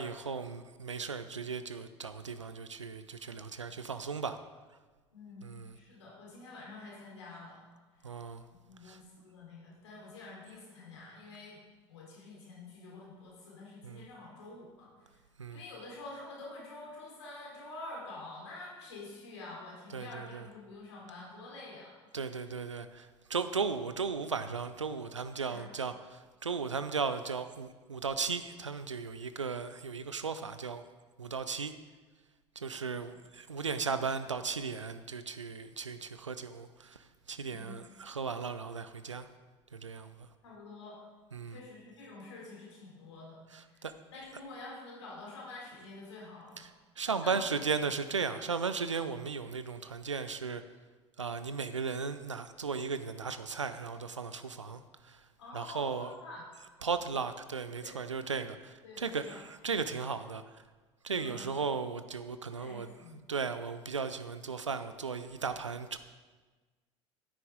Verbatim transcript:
以后没事儿直接就找个地方就去就去聊天去放松吧。嗯，嗯是的，我今天晚上还参加了嗯我们公司的那个，但是我今天晚上第一次参加，因为我其实以前拒绝过很多次，但是今天正嗯好周五嘛，因为嗯，有的时候他们都会周周三、周二搞，那谁去呀？我天，第二对对对天不是不用上班，多累呀！对对对对，周周五周五晚上，周五他们叫叫周五他们叫叫五五到七，他们就有一个有一个说法叫五到七，就是五点下班到七点就去去去喝酒，七点嗯，喝完了然后再回家，就这样子。差不多，确嗯，实是这种事儿，其实挺多的。但但是如果要是能找到上班时间就最好了。上班时间呢是这样，上班时间我们有那种团建是，啊、你每个人拿做一个你的拿手菜，然后都放到厨房，然哦后 ，potluck，potluck，对，没错，就是这个，对，这个这个挺好的。这个有时嗯，候我就我可能我 nice。对我比较喜欢做饭，我做一大盘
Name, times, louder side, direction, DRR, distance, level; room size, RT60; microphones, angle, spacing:
voice 1, 0.0-4.4 5.4-5.7 8.0-8.4 8.8-9.0 13.8-14.0 15.4-15.6 19.9-20.4 22.1-30.8 31.2-31.7 32.6-39.3 39.7-40.3 41.3-41.6 43.5-43.9 46.6-46.7 47.0-50.6 51.2-55.2 55.5-56.1 56.8-60.4 61.0-62.9 63.3-66.0, right 5 dB, 90° right, 11 dB, 0.4 m, -36 dB
voice 2, 5.1-5.5 5.7-7.6 8.0-8.1 8.6-11.6 11.9-15.2 15.5-22.0 25.4-25.9 37.5-37.7 40.4-41.0 41.5-43.4 43.7-46.7 47.2-47.4 55.4-56.4 57.8-58.0 58.8-59.4 61.2-61.5 62.5-63.2, left 2 dB, 70° left, -4 dB, 3.5 m, -48 dB
9.7 x 9.5 x 3.6 m, 1.3 s
figure-of-eight pair, 70°, 15 cm